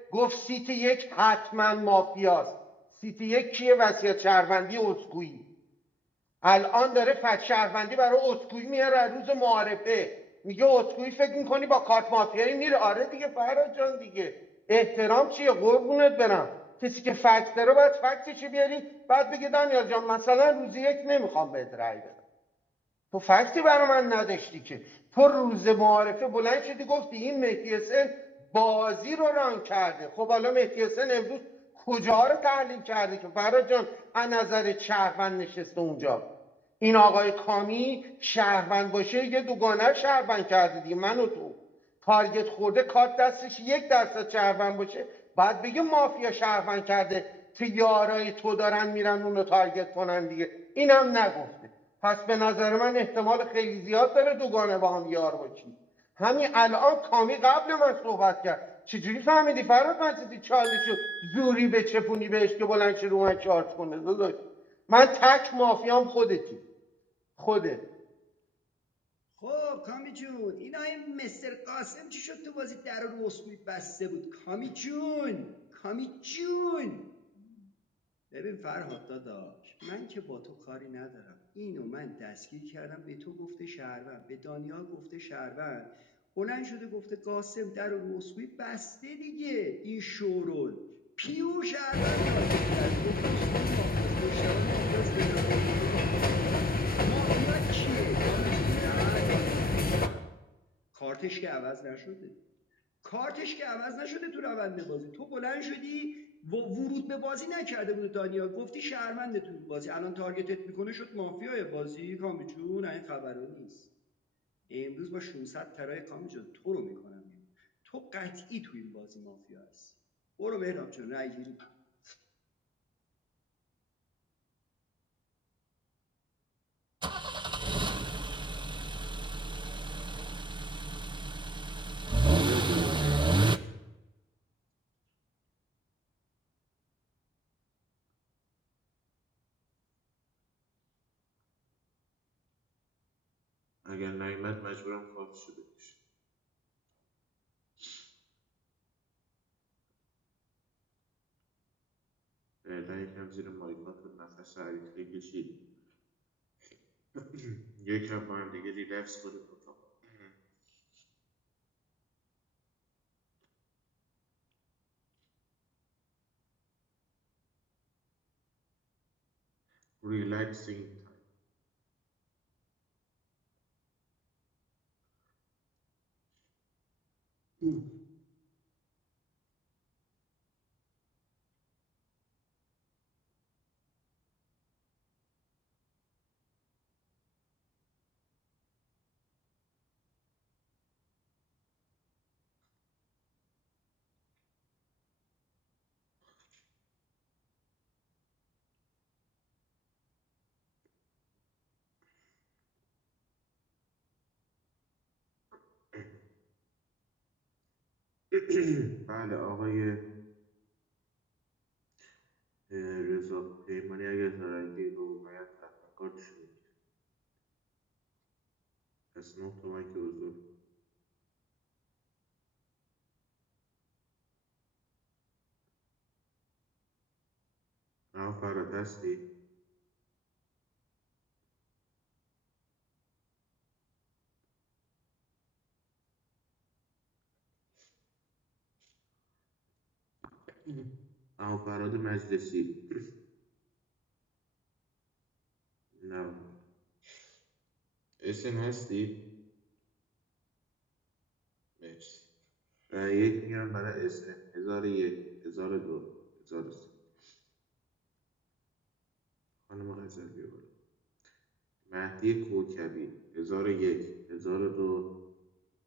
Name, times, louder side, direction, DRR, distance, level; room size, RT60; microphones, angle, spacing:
voice 1, 0.1-2.5 3.0-5.4 6.4-10.1 10.4-14.3 14.7-16.5 16.8-18.8 19.1-22.0 23.1-24.8 25.2-28.1 28.5-31.4 31.9-33.9 34.1-36.2 36.8-41.5 42.1-45.0 45.4-47.2 47.6-50.5 50.8-51.5 52.0-55.5 56.2-58.6 58.9-61.0 61.3-64.3 64.9-66.4 67.4-67.8, equal, 10° left, 8 dB, 1.9 m, -25 dB
voice 2, 60.6-61.8 132.3-133.6 143.8-145.5 145.8-145.9 147.8-148.1 152.6-155.5 157.1-159.4 160.1-160.3 170.0-170.9 177.6-177.8 205.9-206.1 208.3-210.0 212.0-212.1 212.7-215.7 216.0-216.5 219.1-220.3 228.1-229.2 240.7-240.9 241.4-243.1 246.0-246.4 247.0-247.4 248.2-249.1 251.8-252.2 252.9-255.2 255.4-256.0 256.5-256.7 257.2-257.3 259.7-260.6 261.9-264.0 264.3-265.1, right 4 dB, 75° right, 3 dB, 3.1 m, -35 dB
voice 3, 69.4-77.0 77.4-77.7 78.3-85.9 86.4-90.8 91.2-100.2 100.9-102.3 103.0-113.8 114.7-117.4 117.9-119.9 120.4-121.7 122.0-122.1, left 3 dB, 70° left, 7 dB, 2.0 m, -37 dB
sound 1, 91.9-100.1, left 2 dB, 45° left, 2.0 m, -28 dB
sound 2, 127.0-133.6, right 2 dB, 25° right, 1.1 m, -30 dB
21.0 x 16.0 x 8.0 m, 1.0 s
wide cardioid pair, 75°, 21 cm